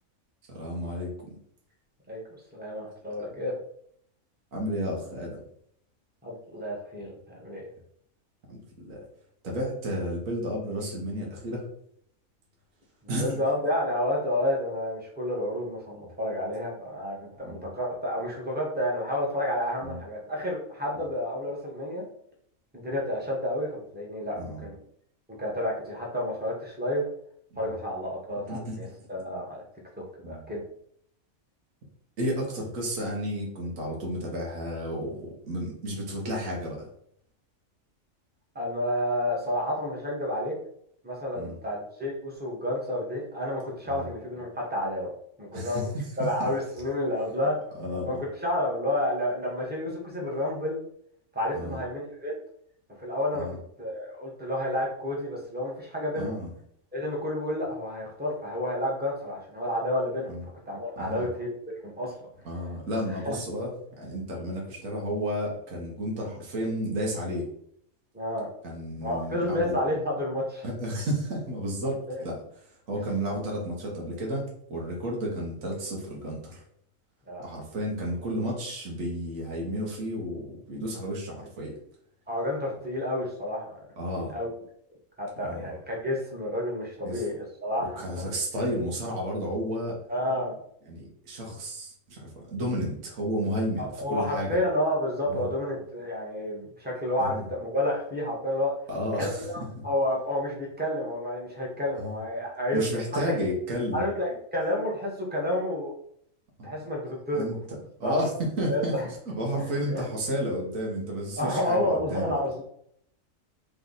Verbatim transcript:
السلام عليكم. عليكم السلام ورحمة الله وبركاته. عامل ايه يا اخ ادم؟ الحمد لله بخير، انت عامل ايه؟ الحمد لله. تابعت البيلد اب لراس المنيا الاخيره؟ البيلد اب يعني اوقات اوقات انا مش كل العروض مثلا بتفرج عليها، فانا كنت متقطع او مش متقطع، يعني بحاول اتفرج على اهم الحاجات. اخر حد قبل راس المنيا الدنيا بتبقى شادة قوي، فبتلاقيني لا ممكن اه. ممكن اتابع كتير حتى لو ما اتفرجتش لايف، اتفرج مثلا على لقطات على الانستا على التيك توك بقى كده. ايه اكتر قصه يعني كنت على طول متابعها ومش بتفوت لها حاجه بقى؟ انا صراحة مش هكدب عليك، مثلا مم. بتاعت جي اوسو وجانسر دي انا ما كنتش اعرف اه. ان في بينهم حتى عداوة، من كتر ما انا كنت متابع قوي السنين اللي قبلها. ما اه. كنتش اعرف اللي هو ل- لما جي اوسو كسب الرامبل فعرفت انه اه. هيمين ايفنت. ففي الاول انا اه. كنت قلت اللي هو هيلاعب كودي، بس اللي هو مفيش حاجة بينهم. اه. لقيت ان الكل بيقول لا هو هيختار، فهو هيلاعب جانسر عشان هو العداوة اللي بينهم، اه. فكنت عمال عداوة اه. هيت بينهم اصلا. اه. لا ما بص بقى، يعني انت بما انك مش متابع، هو كان جونتر حرفيا دايس عليه. اه، كان فضل دايس بيلعبوا. عليه لحد الماتش. ما بالظبط. لا هو كان بيلعبوا ثلاث ماتشات قبل كده والريكورد كان ثلاثة صفر لجنتر. اه، حرفيا كان كل ماتش بيهيمنوا فيه وبيدوس على وشه حرفيا. هو جنتر تقيل قوي الصراحة، يعني تقيل اه. قوي. حتى اه. يعني كجسم الراجل مش يس. طبيعي الصراحة. وكستايل مصارعة برضه هو، اه، يعني شخص مش عارف، دوميننت، هو مهيمن في هو كل حاجة. حرفيا اه بالظبط، هو اه. دوميننت يعني بشكل اللي هو عارف اه. انت مبالغ فيه حرفيا، اللي هو اه. تحس ان هو هو هو مش بيتكلم، هو ما- مش هيتكلم، هو هي- مش هيصمت محتاج حتى. يتكلم. عارف انت كلامه، تحسه كلامه، تحس انك بتتضرب انت وانت اه. بتسمعه. هو حرفيا انت حسالة قدام، انت ما تسواش اه حاجة والله قدامه. العظيم.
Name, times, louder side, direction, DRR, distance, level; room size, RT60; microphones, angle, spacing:
voice 1, 0.5-1.1 4.5-5.4 8.5-9.0 9.4-11.6 13.1-13.4 17.4-17.7 19.8-20.0 24.4-24.7 27.5-27.7 28.5-28.9 30.2-30.4 32.2-36.9 41.3-41.6 43.9-44.1 45.5-46.5 47.8-48.2 51.5-51.8 53.3-53.6 56.1-56.5 60.3-60.4 61.0-61.3 62.4-63.7 64.0-67.4 68.6-69.7 70.6-72.4 72.9-76.6 77.4-81.7 84.0-84.4 85.4-85.7 87.0-87.2 87.8-90.0 90.9-94.6 95.3-95.5 97.2-97.5 98.9-99.8 102.0-102.1 102.7-104.1 106.6-106.7 107.3-107.5 108.0-108.9 109.3-112.4, equal, 70° right, -2 dB, 1.5 m, -32 dB
voice 2, 2.1-3.5 6.2-7.7 13.2-22.1 22.7-24.8 25.3-27.0 27.6-29.6 30.2-30.6 38.5-40.5 41.0-45.1 45.4-45.8 46.2-47.6 48.0-50.8 51.3-52.4 53.0-53.5 53.8-56.4 56.9-60.3 60.6-62.1 63.2-63.4 68.1-68.5 69.0-70.6 72.1-72.2 77.3-77.5 82.3-83.8 84.1-84.5 85.2-88.3 90.1-90.5 93.8-98.7 99.1-103.0 103.9-105.9 106.6-107.6 108.0-108.2 108.7-109.1 109.6-110.0 111.4-112.6, left 1 dB, 10° right, -3 dB, 1.1 m, -30 dB
3.4 x 3.3 x 4.0 m, 0.67 s
omnidirectional pair, 1.4 m